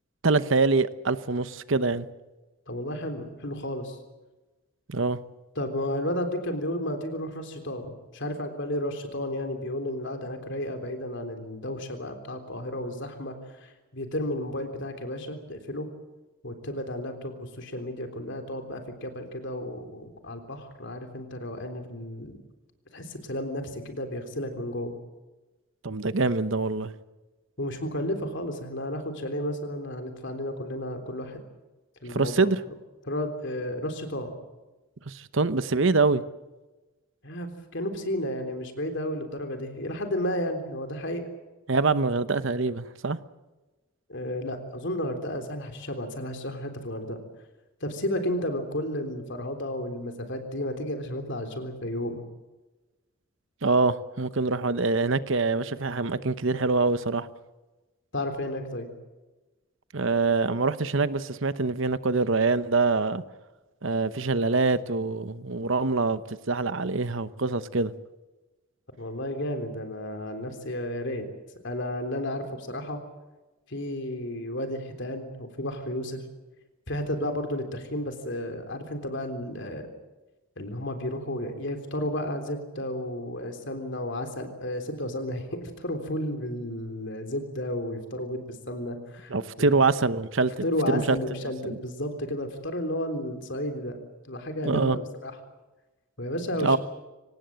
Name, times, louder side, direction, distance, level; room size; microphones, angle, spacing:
voice 1, 0.2-2.1 4.9-5.2 25.8-26.9 32.1-32.6 35.1-36.2 41.7-43.2 53.6-57.3 59.9-63.2 63.8-67.9 89.3-91.2 91.4-91.5 94.6-95.0 96.6-96.8, right 3 dB, 60° right, 1.0 m, -25 dB
voice 2, 2.7-4.0 5.6-15.9 16.4-22.4 22.9-25.0 27.6-31.4 32.0-32.5 33.1-34.3 37.2-41.2 44.1-47.2 47.8-52.2 58.1-58.9 69.0-71.2 71.6-73.0 73.7-76.2 76.9-79.9 80.6-89.7 90.6-94.0 94.2-95.3 96.2-96.8, left 1 dB, 55° left, 3.6 m, -32 dB
25.0 x 18.5 x 7.7 m
head